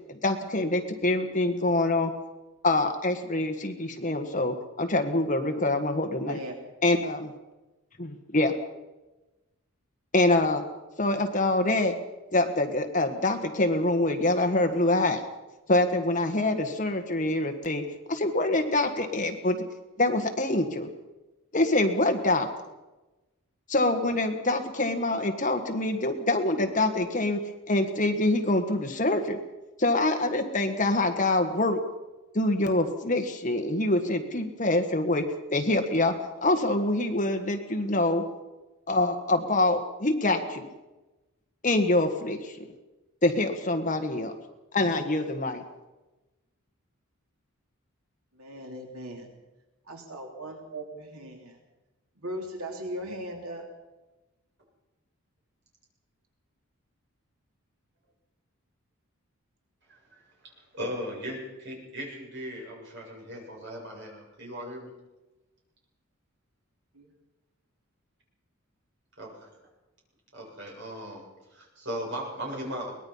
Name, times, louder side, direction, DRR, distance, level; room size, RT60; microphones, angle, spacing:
voice 1, 0.1-2.1 2.6-6.4 6.8-7.3 8.0-8.5 10.1-10.6 11.0-11.9 12.3-15.2 15.7-19.6 20.0-20.9 21.5-22.5 23.7-27.4 27.7-29.4 29.8-31.8 32.3-35.2 35.5-36.1 36.4-38.2 38.9-40.7 41.6-42.6 43.2-44.3 44.7-45.6, left 2 dB, 35° left, 6 dB, 1.6 m, -25 dB
voice 2, 6.2-6.5 48.3-49.3 49.9-51.6 52.2-53.6 66.9-67.1, right 1 dB, 80° right, 1 dB, 3.2 m, -38 dB
voice 3, 59.9-64.9 69.2-69.5 70.3-71.2 71.5-72.9, equal, 55° right, -1 dB, 7.4 m, -38 dB
23.0 x 20.0 x 5.6 m, 1.1 s
head